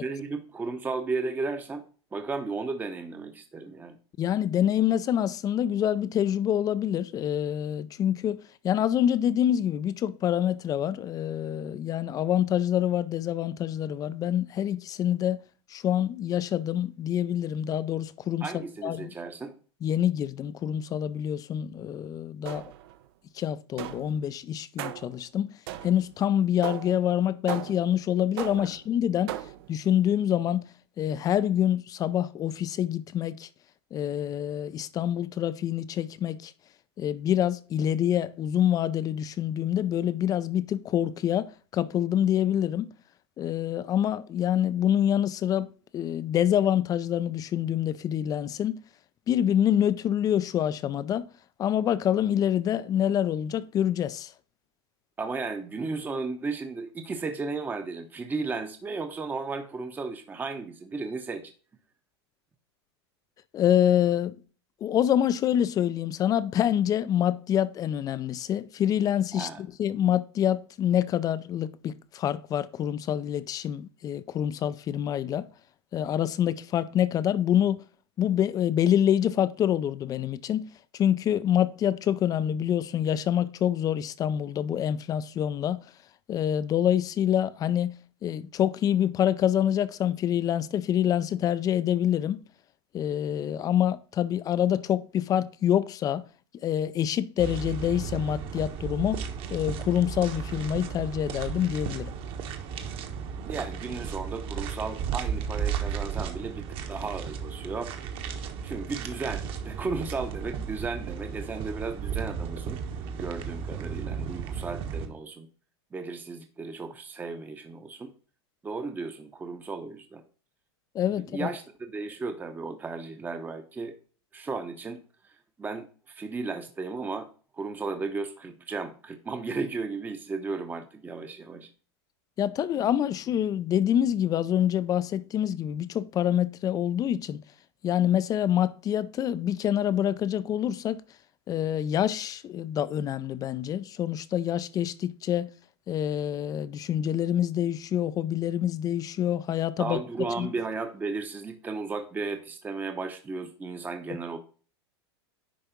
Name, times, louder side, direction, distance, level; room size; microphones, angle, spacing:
voice 1, 0.0-1.8 2.1-4.0 18.4-19.5 28.6-28.7 55.2-61.5 69.3-69.6 103.4-107.9 108.6-112.8 113.2-115.5 115.9-118.1 118.6-120.2 121.3-121.6 121.9-123.9 124.3-125.0 125.6-127.3 127.5-131.7 149.8-154.4, right 4 dB, 15° right, 0.9 m, -34 dB
voice 2, 4.2-15.4 15.7-18.5 18.8-19.1 19.8-22.6 23.4-25.5 25.8-29.3 29.7-30.7 31.0-33.5 33.9-36.5 37.0-42.9 43.4-45.7 45.9-48.8 49.3-51.3 51.6-54.3 63.5-64.4 64.8-75.5 75.9-77.8 78.2-80.7 80.9-85.8 86.3-88.0 88.2-92.4 92.9-96.2 96.6-99.2 99.5-102.1 120.9-121.5 132.4-137.4 137.8-141.0 141.5-145.5 145.9-150.0 150.4-150.5, left 10 dB, 25° left, 0.5 m, -26 dB
sound 1, 22.4-23.0 23.8-24.2 24.8-25.2 25.7-26.1 26.6-27.0 27.5-27.9 28.4-28.8 29.3-29.7, right 13 dB, 60° right, 0.8 m, -37 dB
sound 2, 97.4-115.1, right 7 dB, 40° right, 1.2 m, -34 dB
10.0 x 3.5 x 5.2 m
hypercardioid pair, 130°, 14 cm